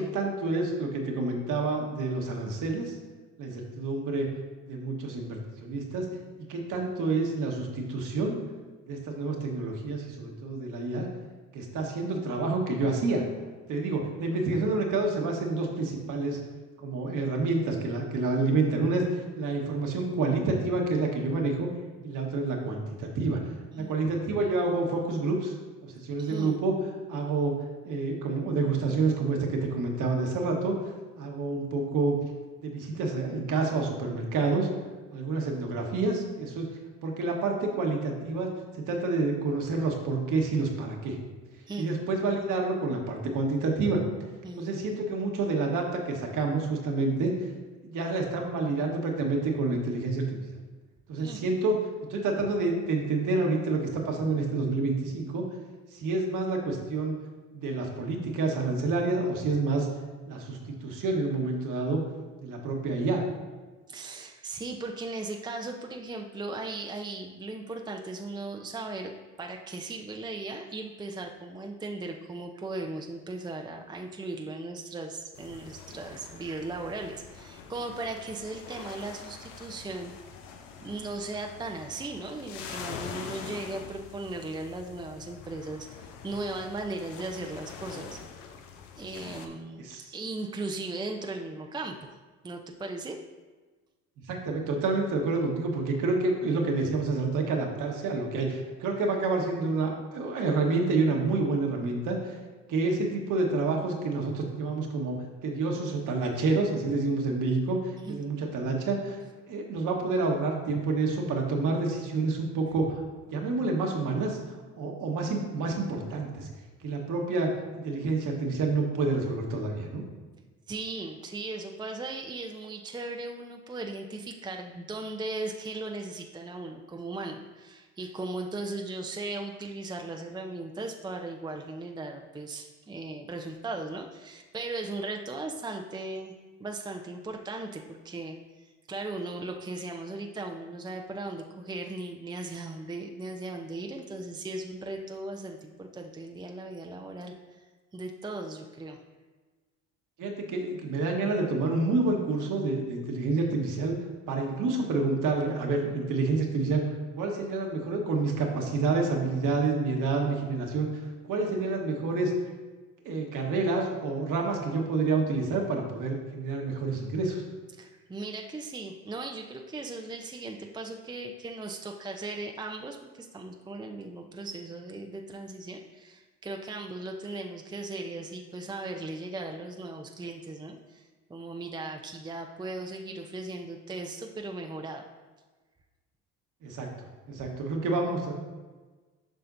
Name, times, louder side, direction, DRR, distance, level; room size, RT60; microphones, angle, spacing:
voice 1, 0.0-2.9 3.4-4.3 4.7-6.1 6.5-8.3 8.8-11.1 11.5-13.3 13.7-16.4 16.8-21.7 22.0-23.4 23.7-25.5 25.8-26.8 27.1-27.5 27.8-30.8 31.2-32.2 32.6-34.7 35.1-36.7 37.0-38.5 38.7-41.2 41.8-44.0 44.6-47.3 47.8-50.4 51.1-55.4 55.9-57.1 57.5-59.9 60.3-62.0 62.4-63.2 89.8-90.1 94.3-102.3 102.7-105.2 105.4-109.2 109.5-113.0 113.3-114.4 114.8-116.5 116.8-120.0 150.2-153.9 154.3-156.8 157.2-160.9 161.2-162.3 163.0-167.4 186.6-186.9 187.3-188.3, right 3 dB, 55° right, 1 dB, 1.4 m, -28 dB
voice 2, 26.2-26.6 41.7-42.0 44.4-44.9 51.2-51.4 63.9-69.1 69.4-80.1 80.8-88.2 88.9-89.8 90.1-92.1 92.4-93.2 108.0-108.3 120.7-136.3 136.6-147.6 147.9-149.0 167.7-181.0 181.3-185.1 187.4-187.5, right 2 dB, 10° right, 3 dB, 0.6 m, -37 dB
sound 1, 75.3-89.5, left 6 dB, 85° left, 0.7 m, -44 dB
7.7 x 5.6 x 2.6 m, 1.3 s
hypercardioid pair, 70°, 36 cm